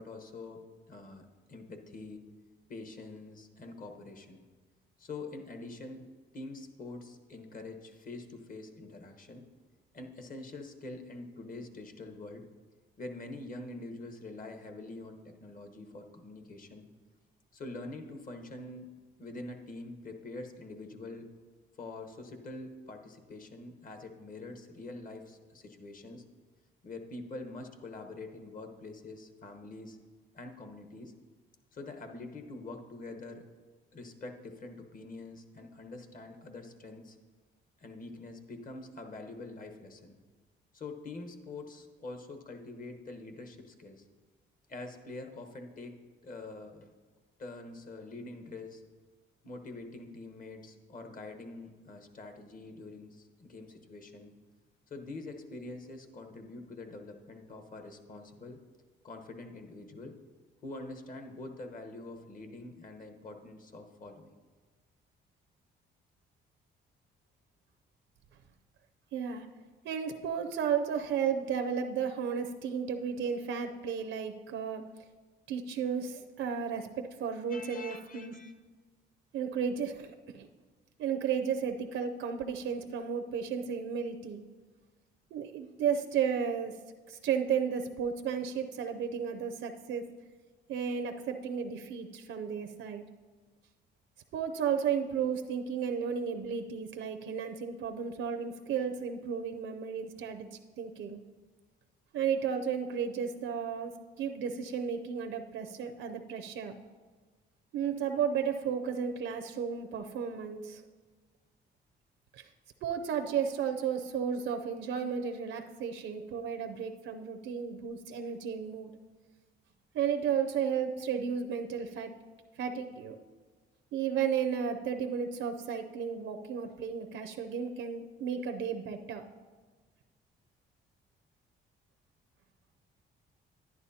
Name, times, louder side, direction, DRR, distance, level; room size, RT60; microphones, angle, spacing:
voice 1, 0.0-2.2 2.7-4.4 5.0-6.1 6.3-9.5 9.9-12.5 13.0-16.9 17.5-18.9 19.2-21.3 21.8-26.2 26.8-30.0 30.3-31.1 31.7-33.5 33.9-37.2 37.8-40.2 40.7-44.0 44.7-46.9 47.4-48.8 49.4-54.3 54.9-58.6 59.0-60.2 60.6-64.3 77.5-78.5, left 2 dB, 45° left, 5 dB, 1.1 m, -45 dB
voice 2, 69.1-69.5 69.8-74.8 75.5-78.3 79.3-80.5 81.0-84.4 85.3-86.7 87.1-90.0 90.7-93.0 94.3-100.5 100.8-101.2 102.1-103.9 104.2-106.8 107.7-110.8 112.3-112.5 112.8-118.9 119.9-122.1 122.6-123.2 123.9-129.2, right 7 dB, 80° right, 6 dB, 0.6 m, -33 dB
11.0 x 10.5 x 2.8 m, 1.4 s
cardioid pair, 90°, 20 cm